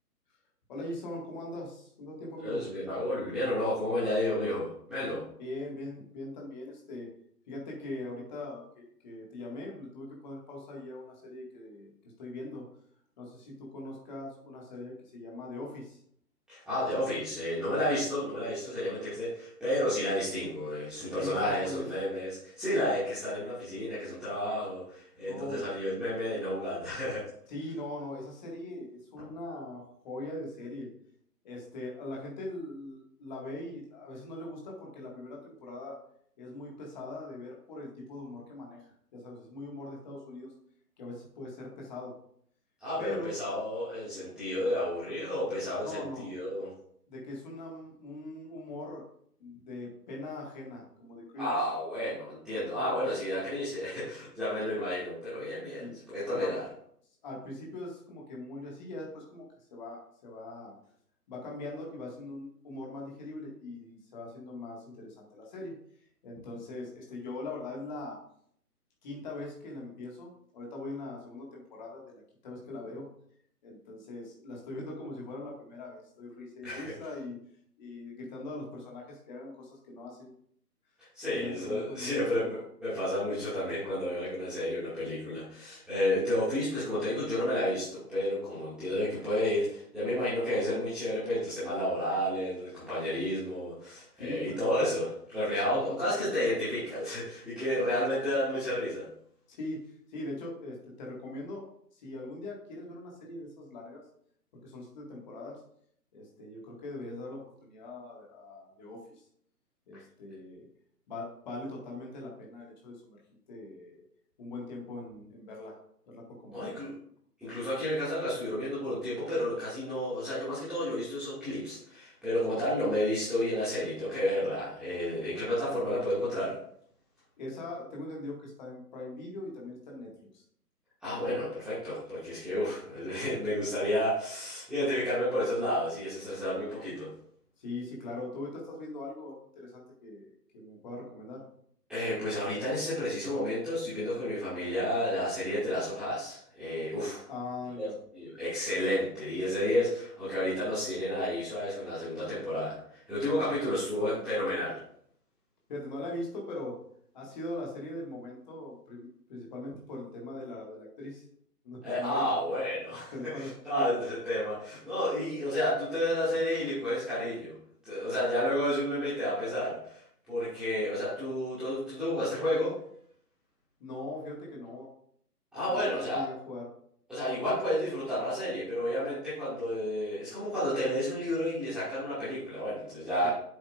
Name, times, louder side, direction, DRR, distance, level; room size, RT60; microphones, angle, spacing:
voice 1, 0.7-2.6 5.4-7.1 7.5-11.9 12.2-12.7 13.2-16.0 21.2-21.9 25.3-25.7 27.5-30.9 31.4-36.0 36.4-38.8 39.1-40.5 41.0-42.1 43.0-43.3 45.8-46.3 47.1-49.0 49.4-51.5 52.8-52.9 55.8-55.9 56.3-56.5 57.2-60.7 61.3-65.7 66.2-68.2 69.0-73.1 73.6-77.4 77.8-80.3 81.3-82.2 82.5-82.6 94.2-94.7 95.7-96.3 99.5-101.6 101.9-104.0 104.5-105.6 106.1-109.2 109.9-110.7 111.1-113.2 113.5-114.0 114.4-115.8 116.1-116.8 127.4-130.4 137.6-141.4 147.3-148.0 155.7-156.8 157.1-161.2 161.6-162.3 163.1-164.0 173.8-174.9 175.7-176.7 183.2-183.3, left 2 dB, 30° left, -2 dB, 1.8 m, -41 dB
voice 2, 2.4-5.2 16.5-27.2 42.8-46.7 51.4-56.6 76.6-76.9 81.1-99.0 116.5-116.9 117.4-126.5 131.0-137.1 141.9-147.3 147.8-147.9 148.1-154.8 161.8-167.5 167.8-170.0 170.3-172.7 175.5-176.3 177.1-183.3, left 1 dB, ahead, -15 dB, 1.9 m, -31 dB
8.2 x 7.2 x 2.4 m, 0.65 s
figure-of-eight pair, 145°, 48 cm